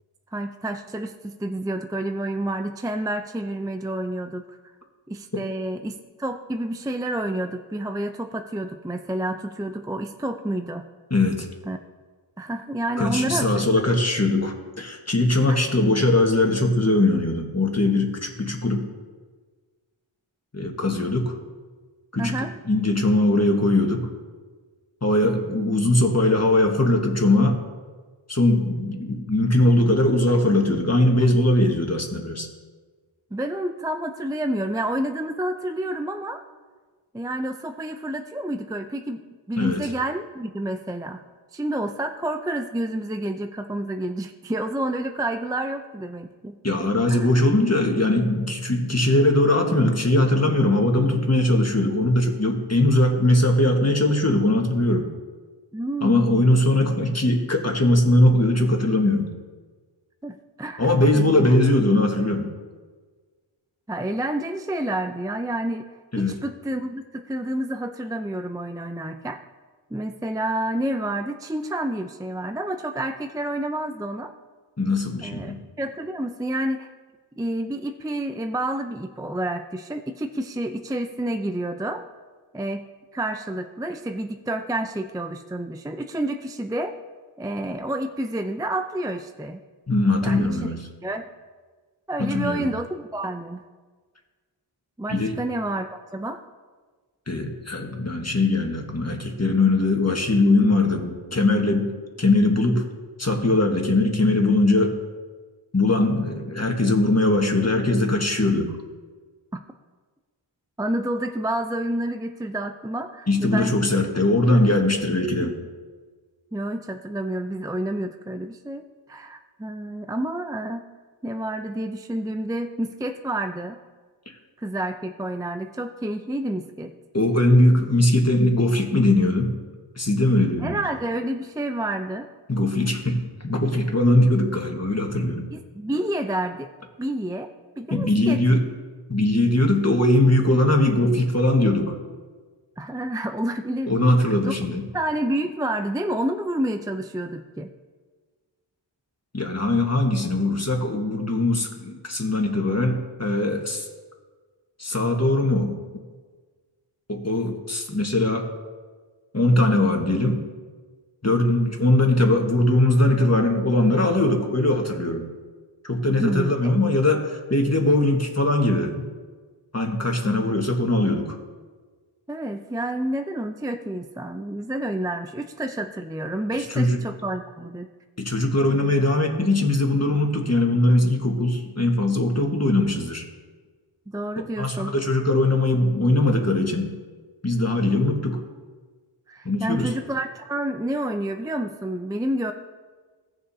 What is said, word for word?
Sanki taşları üst üste diziyorduk. Öyle bir oyun vardı. Çember çevirmece oynuyorduk. İşte istop gibi bir şeyler oynuyorduk. Bir havaya top atıyorduk mesela, tutuyorduk. O istop muydu? Evet. Yani Kaç onları sağa sola hatırlıyorum. kaçışıyorduk. Çelik çomak işte boş arazilerde çok güzel oynanıyordu. Ortaya bir küçük bir çukur e, kazıyorduk. Küçük ince çomağı oraya koyuyorduk. Havaya uzun sopayla havaya fırlatıp çomağı son mümkün olduğu kadar uzağa fırlatıyorduk. Aynı beyzbola benziyordu aslında biraz. Ben onu tam hatırlayamıyorum. Yani oynadığımızı hatırlıyorum ama yani o sopayı fırlatıyor muyduk öyle? Peki birimize Evet. gelmiyor muydu mesela? Şimdi olsak korkarız, gözümüze gelecek, kafamıza gelecek diye. O zaman öyle kaygılar yoktu demek ki. Ya arazi boş olunca yani kişilere doğru atmıyorduk. Şeyi hatırlamıyorum. Havada mı tutmaya çalışıyorduk? Onu da çok yok, en uzak mesafeye atmaya çalışıyorduk. Onu hatırlıyorum. Hmm. Ama oyunun sonraki aşamasında ne oluyordu çok hatırlamıyorum. Ama beyzbola benziyordu, onu hatırlıyorum. Ya eğlenceli şeylerdi ya. Yani Evet. hiç bıktığımızı, sıkıldığımızı hatırlamıyorum oyun oynarken. Mesela ne vardı? Çinçan diye bir şey vardı ama çok erkekler oynamazdı onu. Nasıl bir şey? Ee, hatırlıyor musun? Yani e, bir ipi e, bağlı bir ip olarak düşün. İki kişi içerisine giriyordu. E, karşılıklı işte bir dikdörtgen şekli oluştuğunu düşün. Üçüncü kişi de e, o ip üzerinde atlıyor işte. Hmm, Yani hatırlıyorum içine evet. giriyor. Öyle bir Hatırlıyorum. oyundu. O da güzeldi. Bir Başka de ne vardı acaba? e, yani şey geldi aklıma. Erkeklerin oynadığı vahşi bir oyun vardı. Kemerle kemeri bulup saklıyorlardı kemeri. Kemeri bulunca bulan herkese vurmaya başlıyordu. Herkes de kaçışıyordu. Anadolu'daki bazı oyunları getirdi aklıma. İşte bu da Ben çok sertti. Oradan gelmiştir belki de. Yok, hiç hatırlamıyorum. Biz oynamıyorduk öyle bir şey. Ee, ama e, ne vardı diye düşündüğümde misket vardı. Kız erkek oynardık. Çok keyifliydi misket. O en büyük miskete goflik mi deniyordu? Sizde mi öyle deniyordu? Herhalde öyle bir şey vardı. Goflik. Goflik falan diyorduk galiba. Öyle hatırlıyorum. Biz bilye derdik. Bilye. Bir de Bilye, misket. diyor, bilye diyorduk da o en büyük olana bir goflik falan diyorduk. Olabilir. Onu hatırladım Dokuz şimdi. tane büyük vardı değil mi? Onu mu vurmaya çalışıyorduk ki? Yani hangi- hangisini vurursak o vurduğumuz kısımdan itibaren e, s- sağa doğru mu? O, o s- mesela on tane var diyelim. Dördüncü, ondan itibaren vurduğumuzdan itibaren olanları alıyorduk. Öyle hatırlıyorum. Çok da net Hmm. hatırlamıyorum ama ya da belki de bowling falan gibi. Hani kaç tane vuruyorsak onu alıyorduk. Evet, yani neden unutuyor ki insan? Güzel oyunlarmış. Üç taş hatırlıyorum. Beş taşı Çocuk, çok oynamadık. e, çocuklar oynamaya devam etmediği için biz de bunları unuttuk. Yani bunları biz ilkokul, en fazla ortaokulda oynamışızdır. Doğru Ondan sonra da diyorsun. çocuklar oynamayı oynamadıkları için biz de haliyle unuttuk. Yani Unutuyoruz. çocuklar şu an ne oynuyor biliyor musun? Benim gör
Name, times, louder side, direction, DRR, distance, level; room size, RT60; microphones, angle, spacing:
voice 1, 0.3-4.6 5.1-10.9 11.6-11.8 12.4-13.7 15.5-15.6 22.2-22.5 33.3-36.4 37.1-39.2 39.5-41.2 41.5-46.6 47.1-47.3 55.7-56.5 60.2-61.4 63.9-65.9 66.2-69.4 69.9-74.3 75.2-76.9 77.4-82.0 82.5-82.9 83.1-86.9 87.4-89.6 90.2-90.7 91.0-91.3 92.1-93.6 95.0-96.4 109.5-109.6 110.8-113.9 114.3-114.6 115.4-115.6 116.5-118.8 119.1-120.8 121.2-123.8 124.6-126.9 130.6-132.3 135.5-136.7 137.0-137.5 137.8-138.4 142.8-143.9 144.2-144.6 144.9-147.7 166.1-166.7 170.2-170.4 172.3-177.9 184.1-185.0 189.3-192.5, right 1 dB, 10° right, 6 dB, 0.5 m, -29 dB
voice 2, 11.1-11.5 13.0-18.9 20.5-21.4 22.1-24.1 25.0-27.6 28.3-32.5 39.6-39.9 46.6-55.1 56.0-59.3 60.8-62.5 66.1-66.3 74.8-75.6 89.9-90.8 92.2-92.7 95.1-95.4 97.3-101.9 102.2-102.8 103.2-104.9 105.7-108.7 113.3-115.6 127.1-129.6 130.0-130.8 132.5-135.4 137.9-138.7 139.1-141.9 143.9-144.8 149.3-153.9 154.8-155.7 157.1-158.4 159.3-160.4 161.2-165.2 165.8-169.1 169.7-171.4 176.7-177.0 178.2-183.2 184.6-186.9 187.4-188.4 189.4-189.9, left 2 dB, 30° left, 2 dB, 1.5 m, -20 dB
17.5 x 7.1 x 2.7 m, 1.4 s
wide cardioid pair, 50°, 49 cm